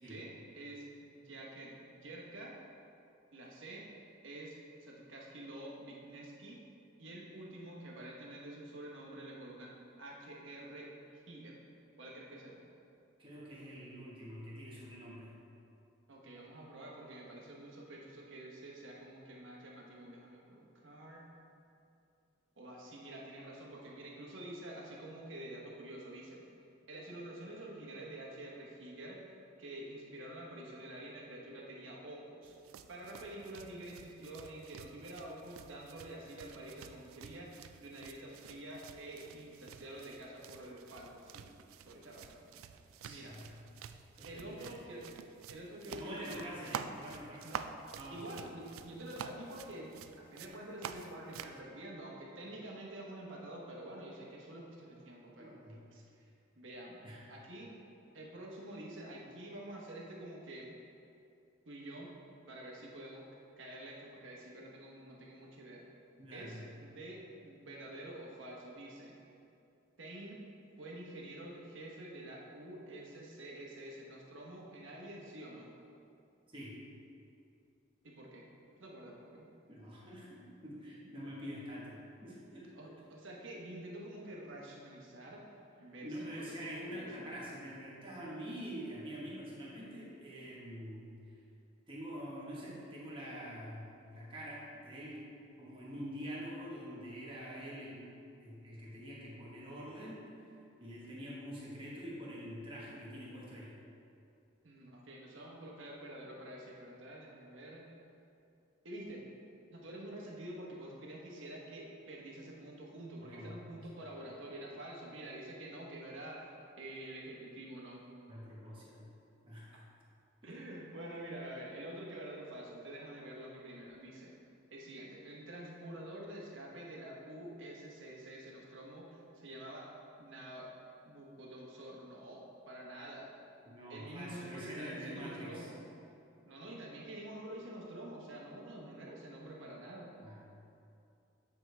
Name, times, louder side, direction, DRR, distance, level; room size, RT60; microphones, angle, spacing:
voice 1, 0.0-2.5 3.3-3.8 4.2-6.6 7.0-9.7 10.0-11.6 12.0-12.6 16.1-21.3 22.6-26.5 26.9-29.2 29.6-32.5 32.9-41.5 41.9-42.5 43.0-43.4 44.2-45.1 45.5-46.8 47.4-47.6 48.1-56.0 56.5-57.7 58.1-60.8 61.7-62.1 62.5-63.2 63.6-65.8 66.3-69.1 70.0-70.4 70.8-75.7 78.0-78.5 78.8-79.5 82.7-85.4 85.8-87.3 104.6-107.9 108.8-109.2 109.7-118.0 118.9-119.0 120.4-124.4 124.7-129.9 130.2-130.7 131.0-133.3 133.9-135.9 136.4-140.2, right 1 dB, 70° right, -3 dB, 1.1 m, -48 dB
voice 2, 13.2-15.4 43.0-43.6 44.1-44.7 45.8-47.5 47.9-48.2 55.4-55.8 57.0-57.2 66.2-66.6 76.5-76.8 79.7-82.7 86.0-91.4 91.9-95.2 95.6-98.1 98.4-103.7 113.2-113.6 118.3-119.1 119.4-119.7 133.7-135.7 140.2-140.5, equal, 25° right, -6 dB, 1.3 m, -46 dB
sound 1, 32.4-51.6, right 7 dB, 85° right, 0.3 m, -49 dB
8.8 x 4.7 x 3.4 m, 2.6 s
head